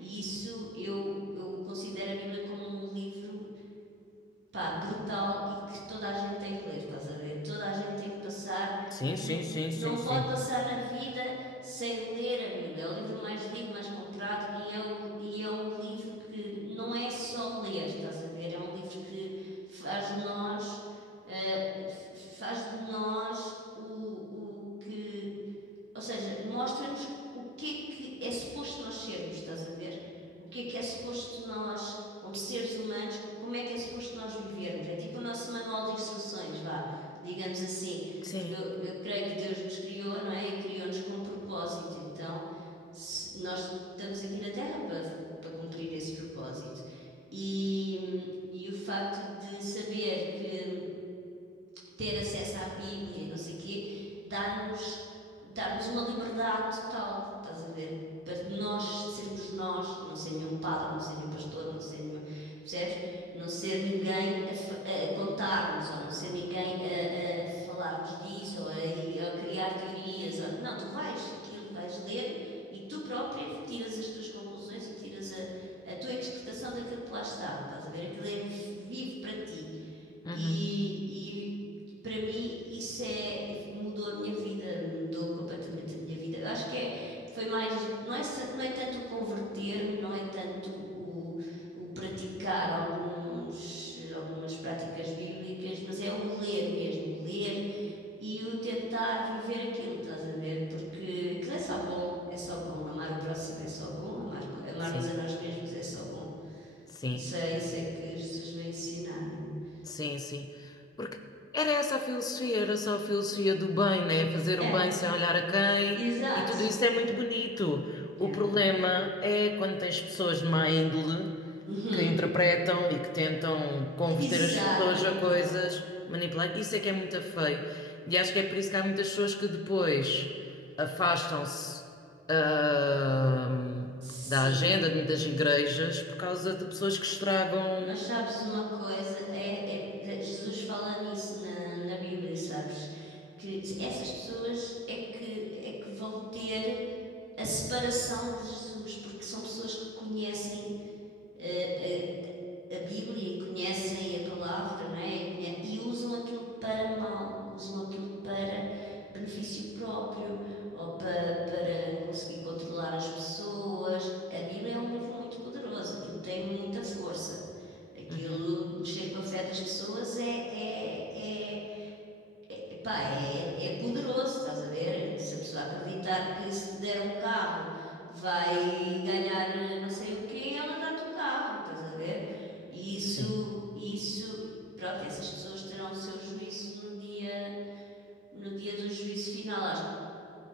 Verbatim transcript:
Isso eu, eu considero a Bíblia como um livro, pá, brutal e que toda a gente tem que ler, estás a ver? Toda a gente tem que passar. Sim, sim, sim, sim. Não sim, pode sim. passar na vida sem ler a Bíblia. É o livro mais lido, mais contrato e é, um, e é um livro que não é só ler, estás a ver? É um livro que faz de nós, uh, faz de nós o, o que, ou seja, mostra-nos o que é que é suposto nós sermos, estás a ver? O que é que é suposto nós, como seres humanos, como é que é suposto nós vivermos? É tipo o nosso manual de instruções, vá, digamos assim. Sim. Eu, eu creio que Deus nos criou, não é? E criou-nos com um propósito. Então, se nós estamos aqui na Terra para, para cumprir esse propósito. E, e o facto de saber que ter acesso à Bíblia, não sei o quê, dá-nos dá-nos uma liberdade total, estás a ver? Para nós sermos nós, não ser nenhum padre, não ser nenhum pastor, não ser nenhum, percebes? Não ser ninguém a, a contar-nos, ou não ser ninguém a, a falar-nos disso, ou a, a criar teorias. Ou, não, tu vais aquilo, vais ler e tu próprio tiras as tuas conclusões e tiras a, a tua interpretação daquilo que lá está, estás a ver? Aquilo é vivo para ti. Uhum. E, e para mim isso é, mudou a minha vida, mudou completamente a minha vida. Eu acho que é, foi mais, não é, não é tanto o converter, não é tanto o, o praticar alguns, algumas práticas bíblicas, mas é o ler mesmo, ler e o tentar viver aquilo, estás a ver? Porque aquilo é só bom, é só bom, amar o próximo é só bom, amar, amar-nos a nós mesmos é só bom. Sim. Isso é, isso é que Jesus vai ensinar. Sim, sim. Porque era essa a filosofia, era só a filosofia do bem, né? Fazer o é. bem sem olhar a quem. Exato. E tudo isso é muito bonito. O é. problema é quando tens pessoas de má índole uhum. que interpretam e que tentam converter Exato. as pessoas a coisas, manipular. Isso é que é muito feio. E acho que é por isso que há muitas pessoas que depois afastam-se uh, da agenda de muitas igrejas por causa de pessoas que estragam. Mas sabes uma coisa, é, é, Jesus fala nisso na, na Bíblia, sabes? Que essas pessoas é que, é que vão ter a separação de Jesus, porque são pessoas que conhecem a, a, a Bíblia e conhecem a palavra, não é? E usam aquilo para mal, usam aquilo para benefício próprio ou para, para conseguir controlar as pessoas. A Bíblia é um livro muito poderoso, aquilo tem muita força. Aquilo, mexer com a fé das pessoas é, é, é, é, pá, é, é poderoso, estás a ver? Se a pessoa acreditar que se der um carro vai ganhar não sei o quê, ela dá-te o carro, estás a ver? E isso, isso, pronto, essas pessoas terão o seu juízo no dia, no dia do juízo final. Acho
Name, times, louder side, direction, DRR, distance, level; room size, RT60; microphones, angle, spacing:
voice 1, 0.0-3.5 4.5-9.4 9.7-20.8 21.2-25.3 25.9-27.0 27.3-29.9 30.5-31.9 32.2-38.2 38.5-42.7 42.9-43.7 44.0-45.1 45.4-50.9 52.0-55.0 55.4-58.0 58.3-80.0 80.3-81.5 82.0-106.7 107.1-109.5 114.6-114.8 115.9-116.6 118.1-118.4 121.7-122.1 124.2-125.5 134.0-134.7 137.8-147.0 147.4-150.7 151.4-152.1 152.7-171.9 172.5-184.5 184.8-187.9 188.3-189.8, equal, 70° right, -6 dB, 2.8 m, -36 dB
voice 2, 9.0-10.3 38.2-38.6 80.2-80.7 104.9-105.1 107.0-107.3 109.9-111.2 111.5-116.0 116.4-121.3 122.0-125.8 126.1-130.3 130.8-131.8 132.3-133.9 134.3-138.0 168.1-168.5 183.2-183.3, left 2 dB, 20° left, 6 dB, 0.5 m, -29 dB
15.5 x 6.1 x 4.9 m, 2.6 s
head